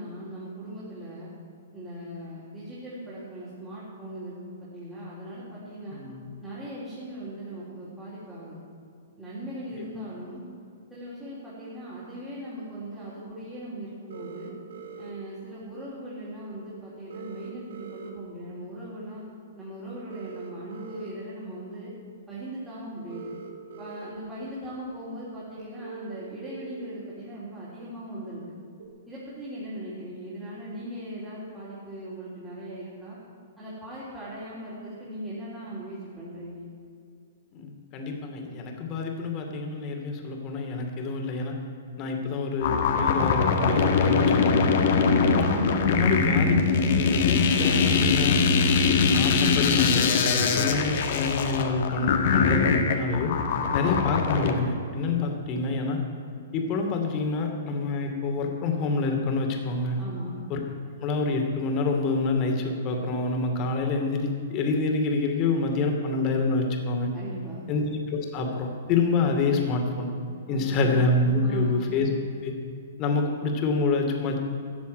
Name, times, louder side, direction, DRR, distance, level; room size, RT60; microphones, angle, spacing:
voice 1, 0.0-1.3 1.7-4.4 4.7-6.0 6.4-8.5 9.2-10.4 10.9-14.5 15.0-19.2 19.6-21.9 22.3-23.3 23.8-28.6 29.1-33.2 33.6-36.7 45.2-46.0 60.0-60.4 67.1-67.6 70.5-70.8 71.4-71.8, right 1 dB, 15° right, -10 dB, 4.1 m, -39 dB
voice 2, 5.9-6.3 37.5-41.6 42.0-44.7 45.3-46.5 46.8-48.4 48.9-53.3 53.7-56.0 56.5-60.0 60.5-60.6 61.0-67.1 67.7-67.9 68.1-70.1 70.5-72.1 72.4-72.6 73.0-74.4, left 3 dB, 35° left, 3 dB, 2.5 m, -27 dB
sound 1, 14.1-15.1 17.1-18.1 20.1-21.1 23.1-24.1 24.6-24.7 25.8-26.8 28.8-28.9, right 6 dB, 65° right, 2.0 m, -42 dB
sound 2, 42.6-54.5, left 5 dB, 55° left, 1.6 m, -22 dB
15.0 x 7.3 x 9.3 m, 2.5 s
figure-of-eight pair, 115°, 0 cm